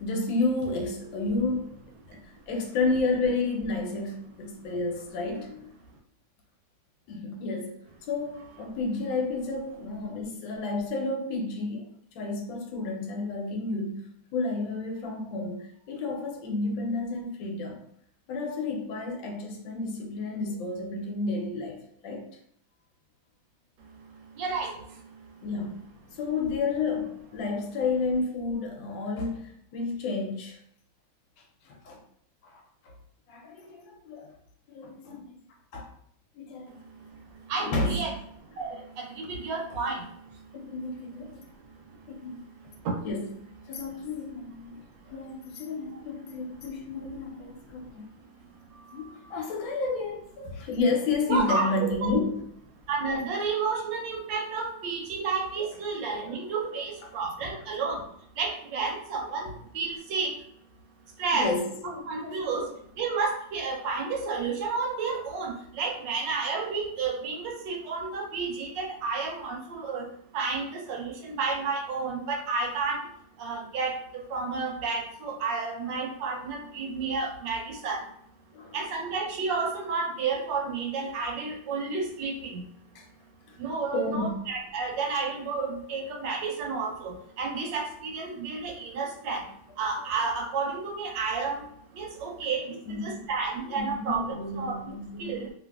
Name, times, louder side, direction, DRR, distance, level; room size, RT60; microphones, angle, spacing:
voice 1, 0.0-1.8 2.1-5.7 7.1-7.7 8.0-17.8 18.3-22.3 25.4-25.8 26.1-30.6 31.6-32.0 32.4-32.9 33.3-34.3 34.7-35.3 35.7-35.9 36.4-36.8 37.6-38.1 40.6-41.5 42.1-42.4 43.0-43.3 43.7-44.8 45.1-48.0 48.9-52.5 56.1-57.1 61.3-62.7 78.5-78.8 82.9-83.1 83.5-83.6 83.9-84.4 92.9-93.3 93.7-95.5, left 3 dB, 85° left, 2 dB, 1.3 m, -31 dB
voice 2, 24.1-25.2 36.9-38.1 38.5-40.4 41.6-41.7 42.1-42.2 42.8-43.0 45.9-46.0 47.8-48.0 48.7-49.3 51.3-51.7 52.0-52.1 52.9-58.1 58.3-60.4 61.2-61.5 62.1-73.1 73.4-78.1 78.7-82.7 83.6-89.5 89.8-95.5, right 4 dB, 75° right, 0 dB, 1.3 m, -31 dB
3.1 x 2.5 x 2.3 m, 0.69 s
omnidirectional pair, 2.1 m